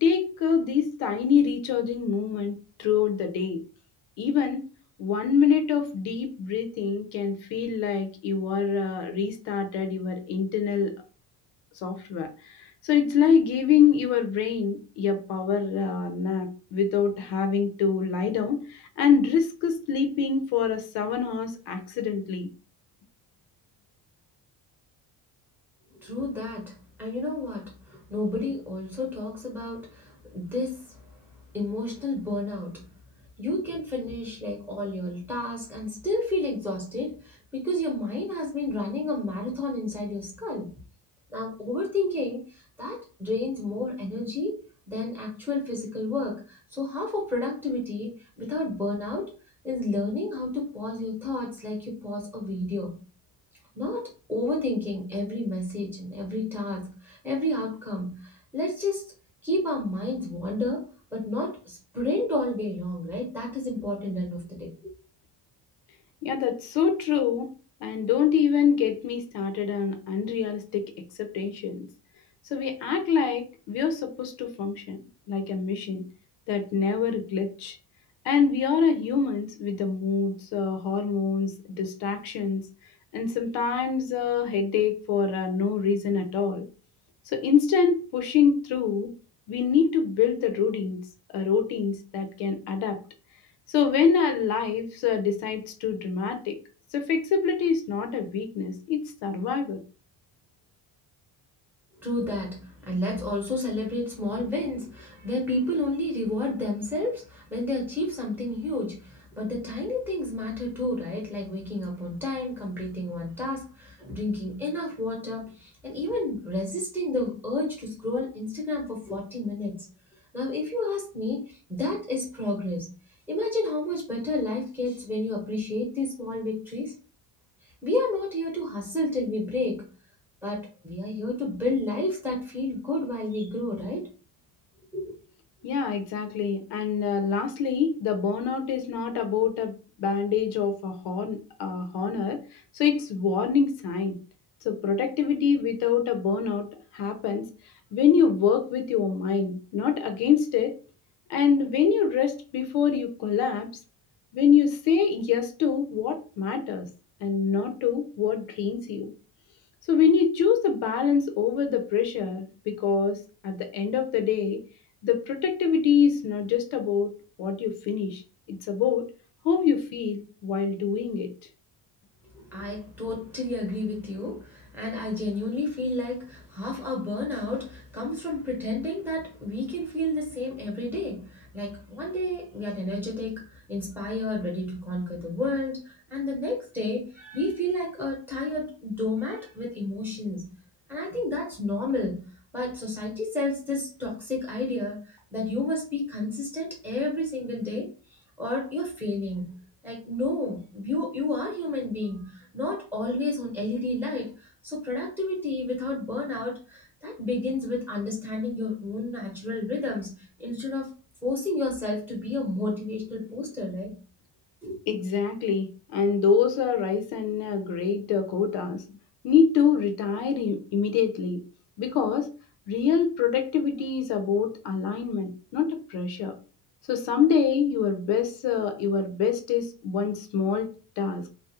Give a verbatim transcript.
Take uh, these tiny recharging movements throughout the day. Even one minute of deep breathing can feel like you are uh, restarted your internal software. So it's like giving your brain a power uh, nap without having to lie down and risk sleeping for uh, seven hours accidentally. True that. And you know what? Nobody also talks about this emotional burnout. You can finish like all your tasks and still feel exhausted because your mind has been running a marathon inside your skull. Now, overthinking that drains more energy than actual physical work. So, half of productivity without burnout is learning how to pause your thoughts like you pause a video. Not overthinking every message and every task, every outcome. Let's just keep our minds wander but not sprint all day long, right? That is important end of the day. Yeah, that's so true. And don't even get me started on unrealistic expectations. So we act like we are supposed to function like a machine that never glitch. And we are a humans with the moods, uh, hormones, distractions, and sometimes a headache for uh, no reason at all. So instead pushing through, we need to build the routines, uh, routines that can adapt. So when our lives uh, decides to dramatic, so flexibility is not a weakness; it's survival. True that. And let's also celebrate small wins where people only reward themselves when they achieve something huge. But the tiny things matter too, right? Like waking up on time, completing one task, drinking enough water, and even resisting the urge to scroll Instagram for forty minutes. Now, if you ask me, that is progress. Imagine how much better life gets when you appreciate these small victories. We are not here to hustle till we break, but we are here to build lives that feel good while we grow, right? Yeah, exactly. And uh, lastly, the burnout is not about a bandage of a horn, uh, honor, so it's warning sign. So productivity without a burnout happens when you work with your mind, not against it, and when you rest before you collapse, when you say yes to what matters and not to what drains you. So when you choose the balance over the pressure, because at the end of the day, the productivity is not just about what you finish, it's about how you feel while doing it. I totally agree with you, and I genuinely feel like half our burnout comes from pretending that we can feel the same every day. Like one day we are energetic, inspired, ready to conquer the world, and the next day we feel like a tired doormat with emotions. And I think that's normal. But society sells this toxic idea that you must be consistent every single day or you're failing. Like no, you you are human being, not always on L E D light. So productivity without burnout that begins with understanding your own natural rhythms instead of forcing yourself to be a motivational poster, right? Exactly, and those are rice and uh, great uh, quotas need to retire im- immediately because real productivity is about alignment, not a pressure. So someday your best uh, your best is one small task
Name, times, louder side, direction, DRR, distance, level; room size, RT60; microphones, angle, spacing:
voice 1, 0.0-3.6 4.2-4.6 5.0-10.9 11.8-22.5 66.2-67.5 67.8-70.9 71.2-71.9 72.5-75.0 75.3-76.0 76.5-77.8 78.2-81.5 81.8-82.6 83.1-86.7 87.3-89.1 89.5-91.0 91.3-93.0 93.7-96.6 96.9-99.8 135.6-144.2 144.6-147.4 147.9-150.7 151.3-153.7 154.3-156.9 157.2-159.1 159.9-164.6 165.0-167.1 167.4-168.2 168.5-169.1 169.4-171.3 214.9-218.8 219.2-221.4 221.8-222.3 222.7-226.3 226.9-230.7 231.0-231.3, left 7 dB, 70° left, 6 dB, 0.5 m, -25 dB
voice 2, 25.9-31.0 31.5-32.8 33.4-40.7 41.3-44.6 44.9-49.3 49.6-53.0 53.7-59.0 59.4-60.9 61.1-64.9 102.0-119.9 120.3-122.9 123.3-126.9 127.8-129.8 130.4-134.1 134.9-135.1 172.3-190.5 190.9-192.3 192.5-197.9 198.4-199.6 199.8-210.9 211.2-213.9 214.6-214.8, left 2 dB, 5° right, -2 dB, 0.8 m, -30 dB
2.3 x 2.0 x 2.7 m, 0.35 s
cardioid pair, 165°, 42 cm